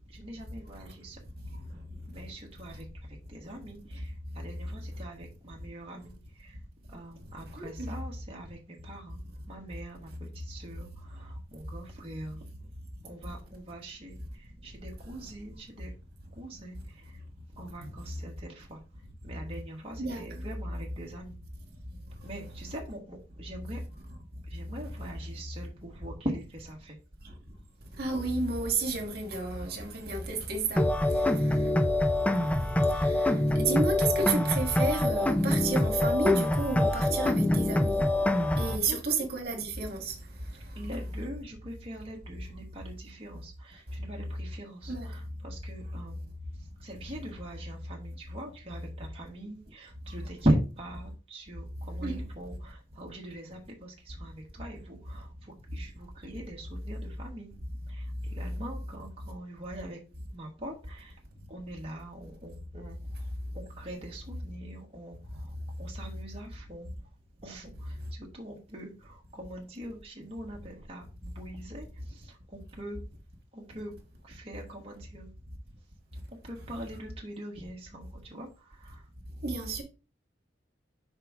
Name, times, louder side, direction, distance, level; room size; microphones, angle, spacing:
voice 1, 0.1-1.2 2.1-2.8 3.3-6.1 6.4-6.6 6.9-12.4 13.0-15.9 16.4-17.2 17.5-18.8 19.2-21.3 22.2-23.8 24.5-27.0 38.9-39.0 40.7-46.2 46.8-57.5 57.9-60.0 60.3-61.2 61.5-63.0 63.5-66.9 67.4-73.0 73.5-73.9 74.2-75.3 76.4-79.0, right 1 dB, 30° right, 1.3 m, -40 dB
voice 2, 7.6-7.9 17.8-17.9 20.0-20.4 28.0-31.6 32.9-38.0 38.6-40.2 44.9-45.1 52.0-52.2 79.4-79.8, right 3 dB, 55° right, 1.5 m, -31 dB
sound 1, 30.8-38.8, left 1 dB, 10° left, 0.4 m, -25 dB
5.8 x 4.6 x 3.5 m
head